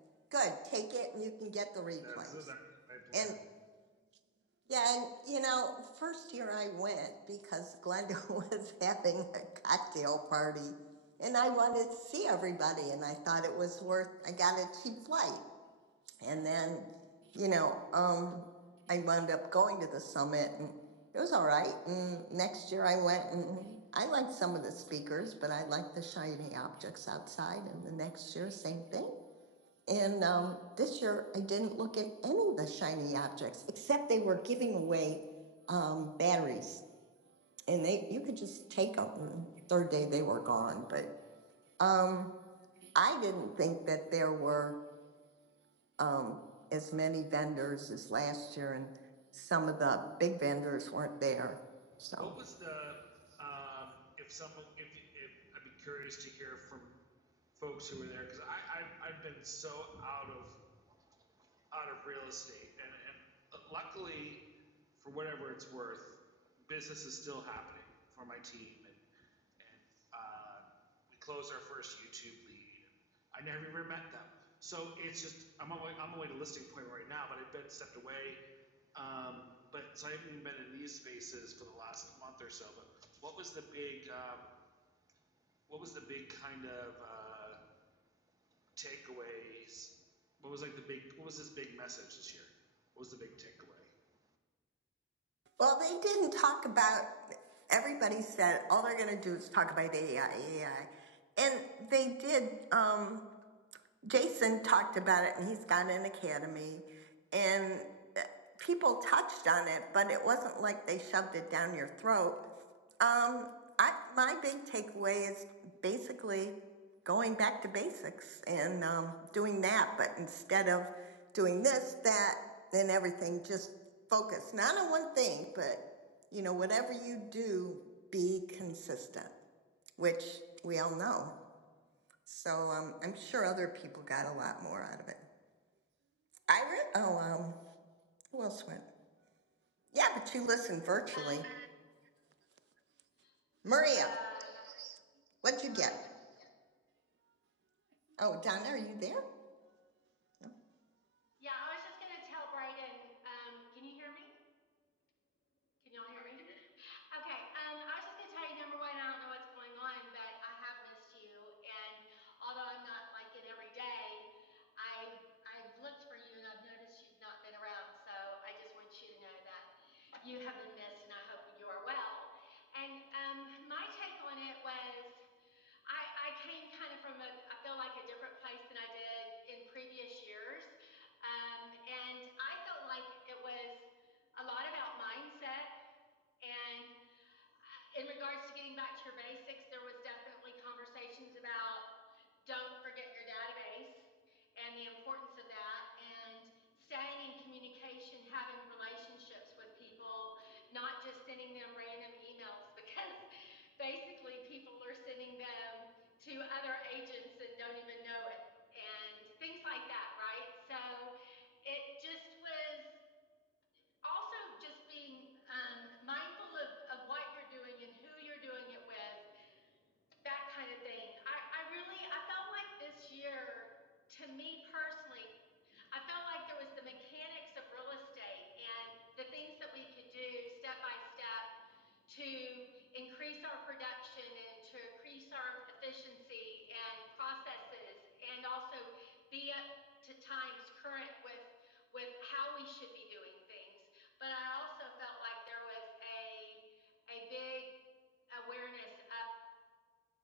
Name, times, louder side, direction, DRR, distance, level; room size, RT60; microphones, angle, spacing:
voice 1, 0.3-2.3 3.1-3.3 4.7-10.7 11.2-15.4 16.2-16.9 17.3-18.5 18.9-20.7 21.1-29.2 29.9-35.2 35.7-36.8 37.7-41.1 41.8-42.3 42.8-44.7 46.0-46.4 46.7-48.9 49.3-51.6 52.0-52.3 95.6-97.4 97.7-100.9 101.4-103.2 104.0-106.8 107.3-107.9 108.2-108.3 108.6-112.4 113.0-113.5 113.8-115.4 115.8-116.5 117.1-120.9 121.3-122.4 122.7-123.7 124.1-125.8 126.3-127.8 128.1-129.3 130.0-131.3 132.3-135.0 136.5-137.5 138.3-138.8 139.9-141.4 143.6-144.1 144.8-145.0 145.4-145.9 148.2-149.3 150.4-150.5, right 4 dB, 85° right, 12 dB, 0.6 m, -34 dB
voice 2, 2.0-3.5 51.9-56.9 57.6-64.6 65.0-66.2 66.6-70.7 71.1-72.9 73.3-78.7 78.9-84.5 85.7-87.7 88.5-90.0 90.4-92.5 93.0-93.9, right 2 dB, 20° right, 5 dB, 1.0 m, -49 dB
voice 3, 141.1-141.5 143.2-143.3 143.9-144.7 145.7-146.0 146.4-146.5 151.4-154.3 155.9-183.7 184.3-185.9 186.4-191.8 192.1-196.4 196.8-205.9 206.2-208.4 208.7-212.9 214.0-219.7 220.2-223.7 224.1-225.3 225.6-239.6 240.0-247.7 248.3-249.2, left 3 dB, 60° left, 2 dB, 1.7 m, -48 dB
17.0 x 7.3 x 5.2 m, 1.5 s
head